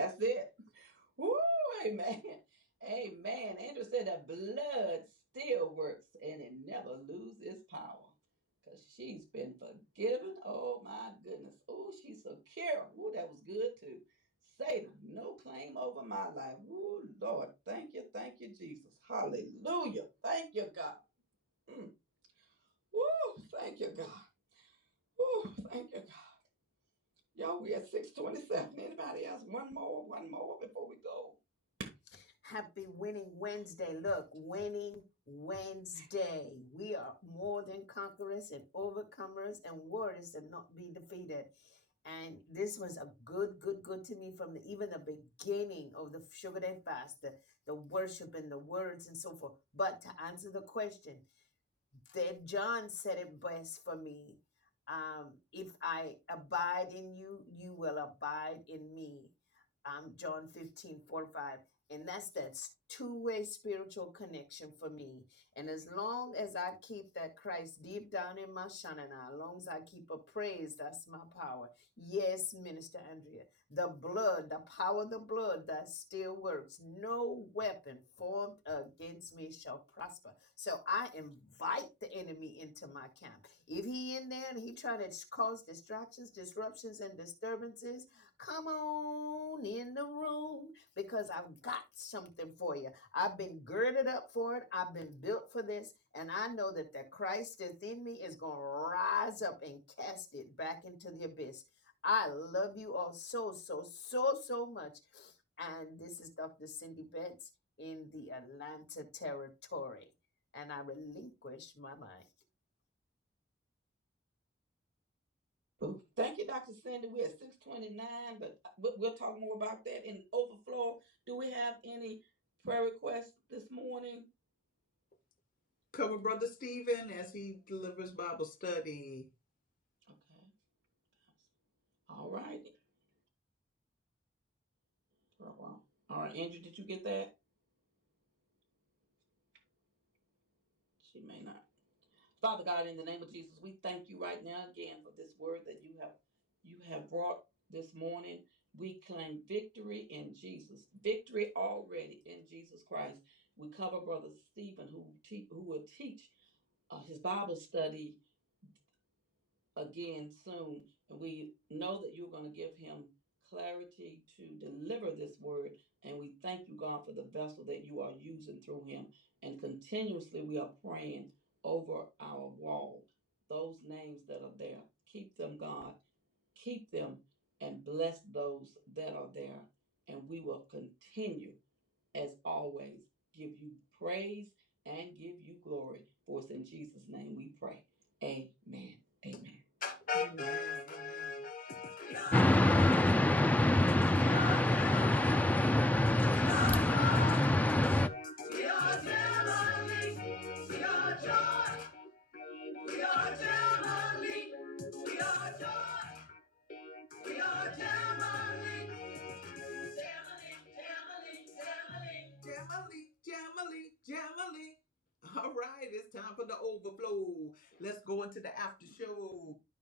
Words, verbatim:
That's it. Woo, amen. Amen. Andrew said that blood still works and it never loses its power. Because she's been forgiven. Oh, my goodness. Oh, she's secure. Oh, that was good too. Satan, no claim over my life. Oh, Lord, thank you. Thank you, Jesus. Hallelujah. Thank you, God. Mm. Oh, thank you, God. Oh, thank you, God. Y'all, we at six twenty-seven. Anybody else? One more, one more before we go. Happy Winning Wednesday. Look, Winning Wednesday. We are more than conquerors and overcomers and warriors to not be defeated. And this was a good, good, good to me from the, even the beginning of the Sugar Day fast, the, the worship and the words and so forth. But to answer the question, that John said it best for me. Um, if I abide in you, you will abide in me. Um, John fifteen, four, five. And that's that two-way spiritual connection for me. And as long as I keep that Christ deep down in my shanana, as long as I keep a praise, that's my power. Yes, Minister Andrea, the blood, the power of the blood that still works. No weapon formed against me shall prosper. So I invite the enemy into my camp. If he in there and he trying to cause distractions, disruptions, and disturbances, come on in the room because I've got something for you. I've been girded up for it. I've been built for this. And I know that the Christ within me is going to rise up and cast it back into the abyss. I love you all so, so, so, so much. And this is Doctor Cindy Betts in the Atlanta territory. And I relinquish my mind. Ooh, thank you, Doctor Cindy. We're at six twenty-nine, but we'll talk more about that in overflow. Do we have any prayer requests this morning? Cover Brother Stephen as he delivers Bible study. Okay. All righty. All right, Andrew, did you get that? She may not. Father God, in the name of Jesus, we thank you right now again for this word that you have you have brought this morning. We claim victory in Jesus, victory already in Jesus Christ. We cover Brother Stephen, who te- who will teach uh, his Bible study again soon, and we know that you're going to give him clarity to deliver this word, and we thank you, God, for the vessel that you are using through him. And continuously, we are praying over our wall, those names that are there. Keep them, God. Keep them and bless those that are there. And we will continue, as always, give you praise and give you glory. For us in Jesus' name we pray. Amen. Amen. Amen. Jamily. All right, it's time for the overflow. Let's go into the after show.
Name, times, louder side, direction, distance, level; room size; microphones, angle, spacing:
voice 1, 0.0-2.4 2.8-5.0 5.3-8.1 8.7-14.0 14.6-21.0 21.7-21.9 22.9-24.3 24.6-24.7 25.2-26.3 27.3-31.3 31.8-31.9 36.0-36.1 115.8-118.5 118.8-120.9 121.3-122.2 122.6-124.3 130.3-130.5 132.1-132.6 135.4-135.8 136.1-137.3 141.0-141.6 142.4-146.1 146.6-147.4 147.7-148.4 148.7-156.3 156.9-158.1 159.8-160.8 161.1-163.1 163.5-165.7 166.0-171.2 171.6-173.0 173.5-175.9 176.6-177.2 177.6-179.6 180.1-181.5 182.1-183.0 183.3-184.5 184.8-186.0 186.3-187.8 188.2-189.0 189.2-189.6, right 2 dB, 85° right, 1.3 m, -40 dB
voice 2, 32.4-41.4 42.0-47.3 47.7-51.2 52.1-54.3 54.9-59.3 59.8-61.6 61.9-65.2 65.6-71.7 72.0-73.4 73.7-80.3 80.6-83.4 83.7-101.6 102.0-105.3 105.6-107.4 107.8-110.0 110.5-112.2, left 3 dB, 65° left, 1.9 m, -40 dB
voice 3, 125.9-129.3 189.8-206.4 206.7-214.7 215.2-217.5 217.8-219.6, left 4 dB, 50° left, 1.0 m, -38 dB
sound 1, 192.3-198.1, left 1 dB, 10° left, 0.3 m, -27 dB
12.5 x 5.4 x 2.2 m
head